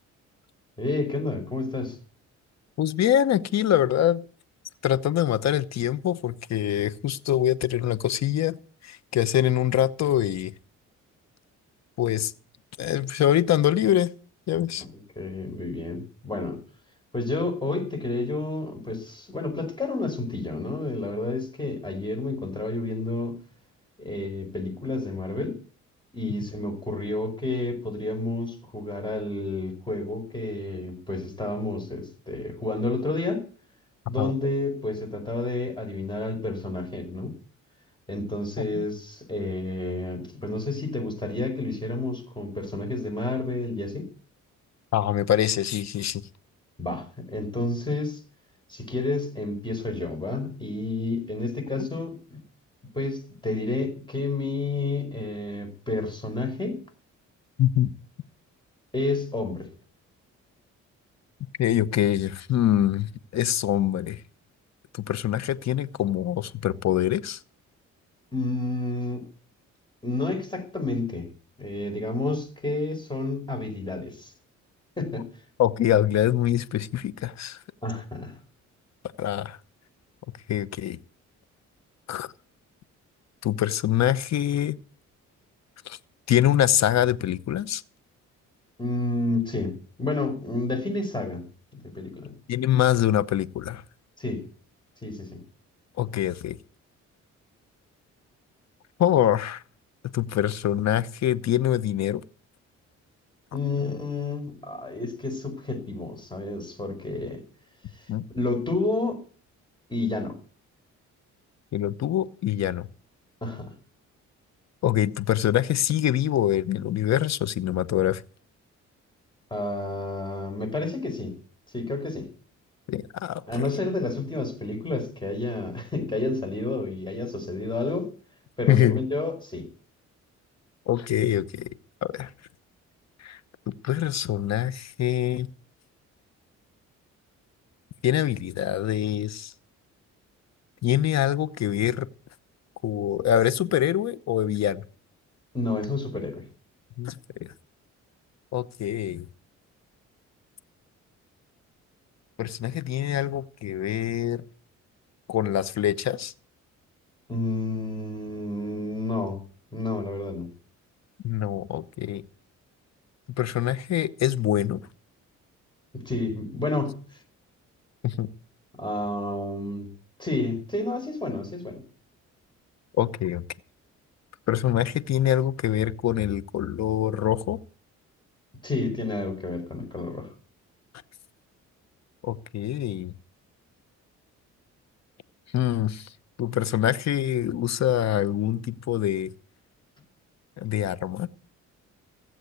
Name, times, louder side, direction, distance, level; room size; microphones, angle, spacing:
voice 1, 0.8-2.0 14.8-14.9 15.1-16.6 17.1-23.4 24.0-25.6 26.1-33.4 34.1-37.4 38.1-44.1 46.8-48.2 48.7-52.4 52.9-56.8 58.9-59.7 68.3-69.3 70.0-71.3 71.6-74.3 75.0-75.3 77.8-78.4 88.8-91.4 91.7-92.4 94.2-94.4 95.0-95.4 103.5-107.4 107.9-108.0 108.3-109.2 109.9-110.4 113.4-113.7 119.5-121.3 121.7-122.3 123.5-128.1 128.6-129.7 145.5-146.4 157.3-159.4 159.7-160.5 165.9-167.2 168.7-169.9 170.2-171.8 178.6-180.3, left 2 dB, 15° left, 5.1 m, -30 dB
voice 2, 2.8-4.2 4.8-8.6 8.8-10.5 12.0-12.3 12.8-14.1 14.5-14.8 34.2-34.3 38.6-38.8 44.9-46.2 51.8-51.9 57.6-57.9 61.6-64.2 64.9-67.4 75.6-77.6 79.2-79.6 80.5-81.0 82.1-82.3 83.4-84.8 85.9-86.0 86.3-87.8 92.5-93.8 96.0-96.6 99.0-99.6 100.1-102.2 108.1-108.3 111.7-112.9 114.8-118.2 122.9-123.4 128.7-129.0 130.9-131.7 132.0-132.3 133.2-133.4 133.7-135.5 138.0-139.5 140.8-142.1 142.8-144.8 147.0-147.5 148.5-149.3 152.4-154.4 155.3-156.3 161.2-162.2 163.4-164.8 168.0-168.3 173.0-173.4 174.5-177.6 182.2-183.1 185.5-186.1 186.4-189.3 190.6-191.3, left 11 dB, 60° left, 0.9 m, -24 dB
16.0 x 7.7 x 8.2 m
cardioid pair, 90°, 30 cm